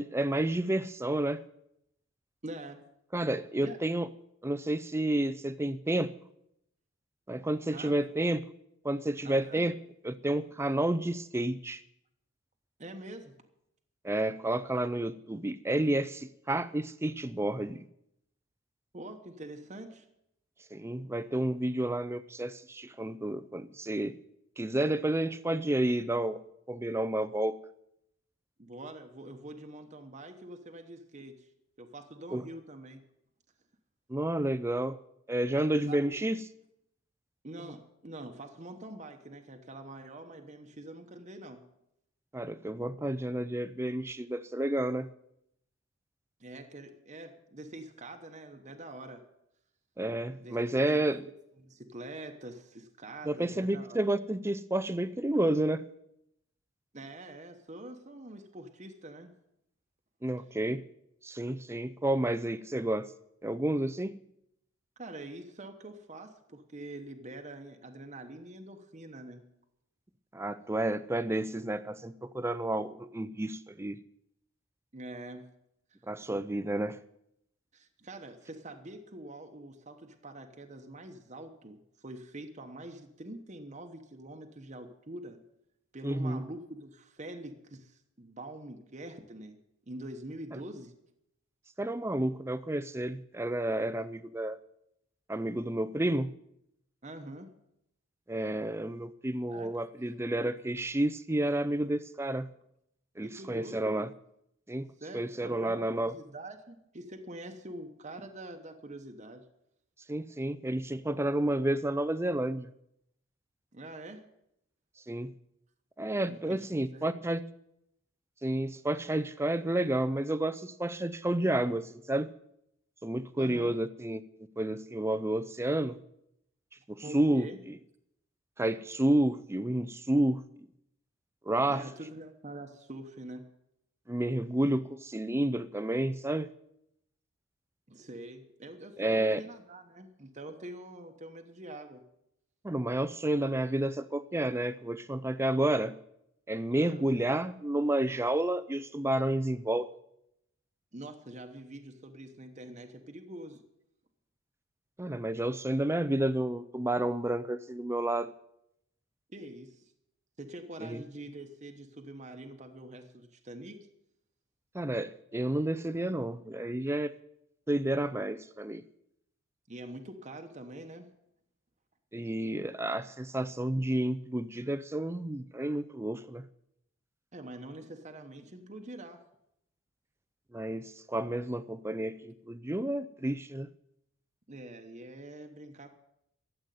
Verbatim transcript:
é mais diversão, né? É. Cara, eu é. tenho. Eu não sei se você tem tempo, mas quando você ah. tiver tempo, quando você tiver ah. tempo, eu tenho um canal de skate. É mesmo? É, coloca lá no YouTube, L S K Skateboard. Pô, que interessante. Sim, vai ter um vídeo lá meu pra você assistir quando, quando você quiser. Depois a gente pode ir aí dar um, combinar uma volta. Bora, eu vou, eu vou de mountain bike e você vai de skate. Eu faço downhill também. Não, legal. É, já andou de Sabe? B M X? Não, não, eu faço mountain bike, né? Que é aquela maior, mas B M X eu nunca andei, não. Cara, eu tenho vontade de andar de B M X, deve ser legal, né? É, é descer escada, né? É da hora. É, descer mas é... bicicletas, escadas... Eu percebi que você gosta de esporte bem perigoso, né? É, é, sou, sou um esportista, né? Ok, sim, sim. Qual mais aí que você gosta? Tem alguns assim? Cara, isso é o que eu faço, porque libera adrenalina e endorfina, né? Ah, tu é, tu é desses, né? Tá sempre procurando um risco ali. É. Pra sua vida, né? Cara, você sabia que o, o salto de paraquedas mais alto foi feito a mais de trinta e nove quilômetros de altura pelo uhum. maluco do Felix Baumgartner em dois mil e doze? Esse cara é um maluco, né? Eu conheci ele. Era, era amigo, da, amigo do meu primo. Aham. Uhum. É, meu primo, o apelido dele era Q X, que era amigo desse cara. Eles se conheceram lá. Sim, se conheceram lá na nova. E você conhece o cara da, da curiosidade. Sim, sim. Eles se encontraram uma vez na Nova Zelândia. Ah, é? Sim. É, assim, esporte radical. Sim, esporte radical é legal, mas eu gosto de esporte radical de água, assim, sabe? Sou muito curioso, assim, em coisas que envolvem o oceano. Tipo surf, kitesurf, windsurf, raft. É, tudo já para surf, né? Mergulho com cilindro também, sabe? Sei. Eu, eu é... sei nadar, né? Então eu tenho, tenho medo de água. Cara, o maior sonho da minha vida, sabe qual que é, né? Que eu vou te contar aqui agora. É mergulhar numa jaula e os tubarões em volta. Nossa, já vi vídeos sobre isso na internet, é perigoso. Cara, mas é o sonho da minha vida ver um tubarão branco assim do meu lado. Que isso? Você tinha coragem Sim. de descer de submarino pra ver o resto do Titanic? Cara, eu não desceria não. Aí já é doideira a mais pra mim. E é muito caro também, né? E a sensação de implodir deve ser um trem muito louco, né? É, mas não necessariamente implodirá. Mas com a mesma companhia que implodiu é triste, né? É, e é brincar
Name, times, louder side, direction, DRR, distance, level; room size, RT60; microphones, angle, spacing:
voice 1, 0.0-1.4 3.1-4.1 4.4-6.1 7.3-8.4 8.8-9.7 10.0-11.8 14.0-17.9 20.7-24.1 24.6-26.4 26.7-27.6 32.3-32.4 34.1-35.0 35.3-36.4 42.3-45.1 50.0-51.2 53.3-55.8 60.2-60.8 61.2-63.1 63.4-64.1 70.3-74.0 76.0-77.0 86.0-86.4 91.8-94.6 95.3-96.3 98.3-102.5 103.2-104.1 104.7-106.1 110.1-112.7 115.1-115.3 116.0-117.4 118.4-122.3 123.0-124.2 124.6-126.0 126.9-127.5 128.6-130.4 131.5-131.8 134.1-136.5 139.0-139.4 142.6-145.9 146.5-149.9 155.0-158.3 160.8-161.0 164.7-167.1 167.7-168.8 172.1-176.4 180.5-183.7, right 1 dB, 10° right, 15 dB, 0.4 m, -30 dB
voice 2, 2.4-2.8 3.6-3.8 7.7-7.9 9.2-9.6 12.8-13.3 18.9-20.1 28.6-31.5 31.8-33.0 35.9-36.0 37.4-41.6 46.4-49.3 50.4-51.2 51.6-54.0 56.9-59.3 65.0-69.4 74.9-75.5 77.7-85.4 85.9-89.6 89.9-90.9 97.0-97.5 99.5-99.8 103.2-103.9 105.0-109.4 113.7-114.3 116.3-117.1 123.4-123.8 127.0-127.6 131.7-133.5 137.9-142.0 146.7-147.1 150.9-153.6 159.3-159.9 160.4-163.9 169.7-171.1 177.3-179.2 184.5-185.9, right 1 dB, 30° right, 5 dB, 1.0 m, -45 dB
13.0 x 8.0 x 9.2 m, 0.79 s
head